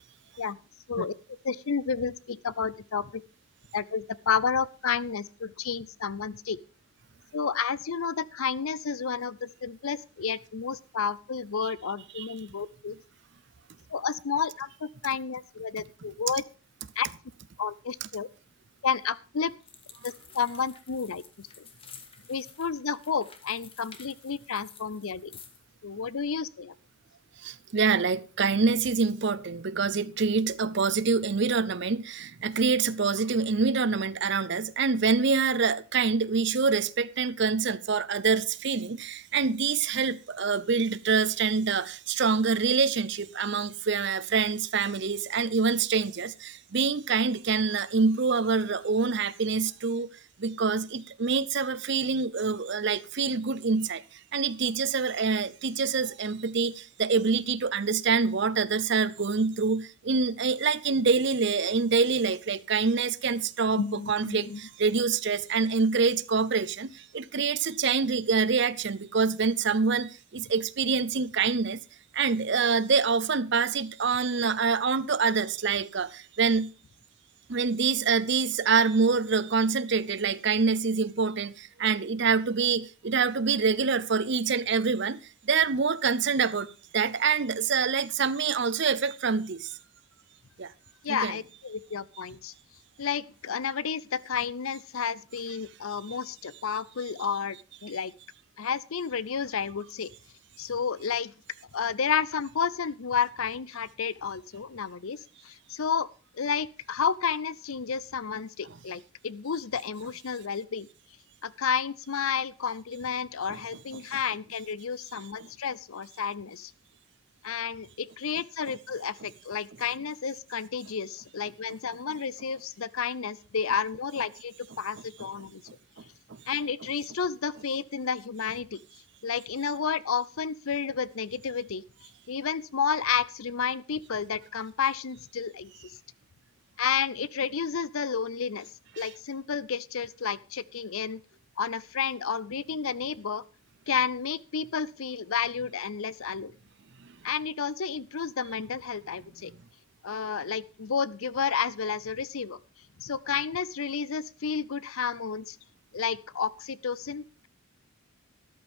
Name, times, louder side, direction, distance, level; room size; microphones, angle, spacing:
voice 1, 1.4-3.2 3.7-6.6 7.3-13.0 13.9-16.4 17.0-17.1 17.6-18.3 18.8-19.5 20.0-21.2 21.6-21.7 22.3-25.3 25.8-26.7 63.8-64.6 91.0-92.5 93.0-98.1 98.6-100.1 100.6-101.3 101.7-106.1 106.4-110.9 111.4-116.7 117.4-125.6 126.5-128.8 129.2-131.8 132.3-135.9 136.8-138.7 139.0-141.2 141.6-143.4 143.9-146.5 147.2-149.5 150.0-152.6 153.0-155.6 155.9-157.5, left 6 dB, 80° left, 0.6 m, -31 dB
sound 1, 19.6-25.7, left 6 dB, 25° left, 1.5 m, -51 dB
voice 2, 27.4-50.1 50.4-71.8 72.1-76.7 77.5-85.2 85.4-89.8 90.6-90.7 91.1-91.4 96.1-96.2 113.5-113.6, right 5 dB, 55° right, 0.6 m, -26 dB
13.5 x 11.5 x 3.6 m
head